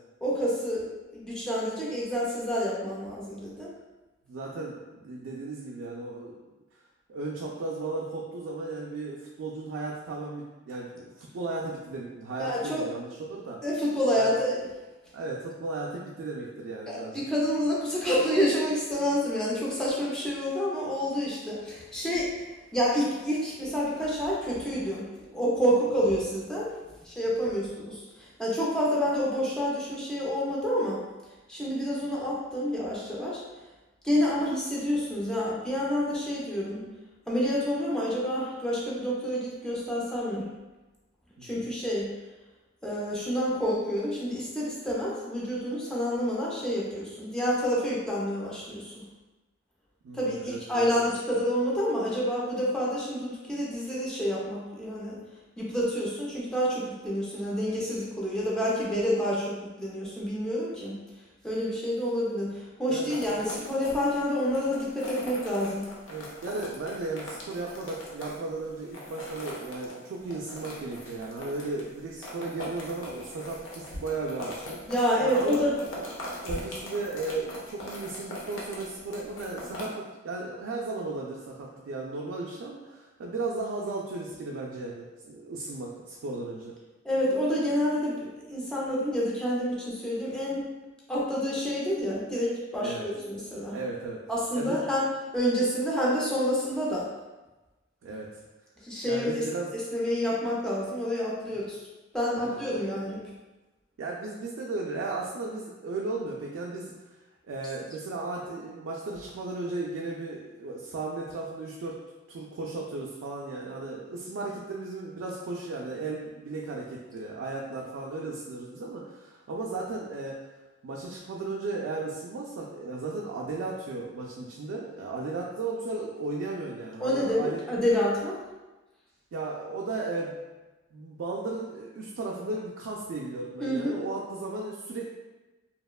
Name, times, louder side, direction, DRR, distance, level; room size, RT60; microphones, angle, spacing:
voice 1, 0.2-0.9 1.1-3.7 12.4-12.9 13.6-14.7 16.9-22.3 22.7-25.0 25.3-26.7 27.0-31.0 31.5-33.4 34.0-36.8 37.3-40.5 41.4-42.1 42.8-49.0 50.1-55.2 55.6-61.0 61.4-65.9 74.9-75.7 87.0-90.6 91.1-93.8 94.3-95.1 95.3-97.0 98.8-99.4 99.9-101.8 102.1-103.2 127.0-128.4 133.6-134.0, equal, 5° left, -6 dB, 0.4 m, -28 dB
voice 2, 4.3-6.4 7.1-13.6 14.1-14.3 15.1-17.2 27.4-27.5 41.4-41.7 50.0-50.9 62.9-63.4 66.1-74.8 75.2-75.7 76.4-86.7 92.8-93.0 93.7-94.2 94.5-94.8 98.0-98.3 99.1-99.7 102.3-102.8 104.0-106.9 107.5-112.0 112.3-120.4 120.8-127.6 129.3-130.4 130.9-135.0, right 3 dB, 75° right, -2 dB, 0.3 m, -35 dB
sound 1, 63.1-79.9, left 1 dB, 70° left, 0.6 m, -41 dB
2.9 x 2.1 x 2.3 m, 1.1 s
head